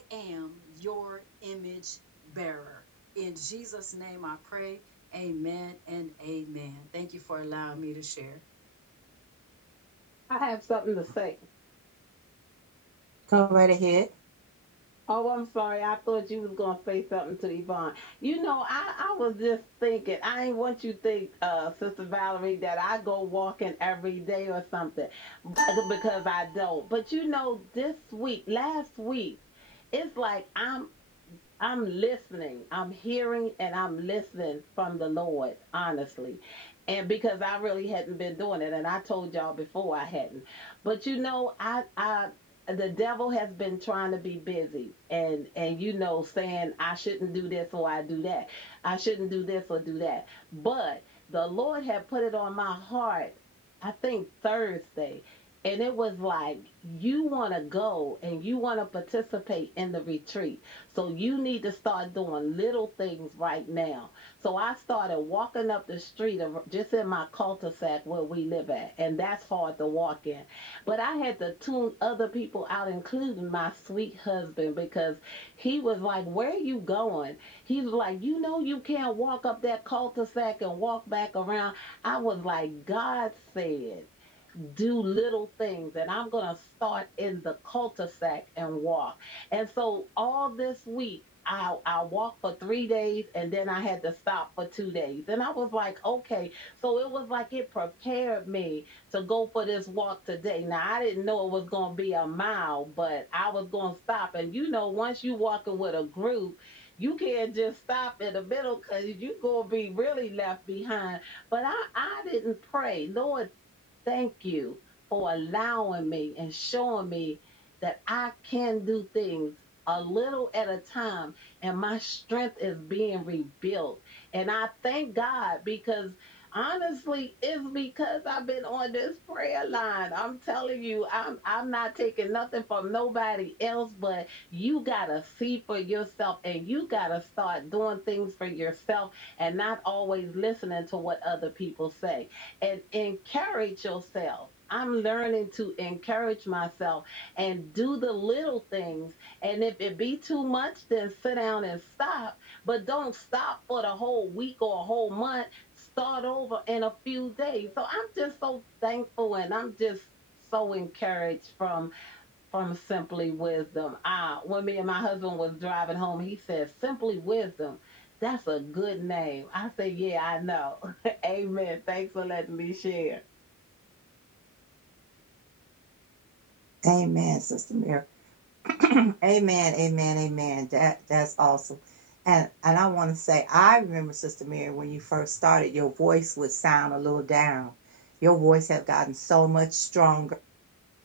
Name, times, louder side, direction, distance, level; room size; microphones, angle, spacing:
voice 1, 0.0-2.0 2.2-2.8 3.1-4.8 5.1-8.4, right 1 dB, 70° right, 1.1 m, -38 dB
voice 2, 10.3-11.4 15.1-30.9 31.3-42.3 42.7-51.0 51.3-53.3 53.8-91.2 91.4-113.5 114.1-114.8 115.1-117.6 117.8-119.5 119.9-160.0 160.5-162.2 162.5-173.2, equal, 10° left, 0.8 m, -31 dB
voice 3, 13.3-14.1 176.8-178.0 178.6-181.6 182.3-187.7 188.2-190.3, right 6 dB, 50° right, 0.4 m, -23 dB
sound 1, 25.5-27.0, right 1 dB, 60° left, 2.1 m, -33 dB
6.2 x 2.2 x 3.0 m
head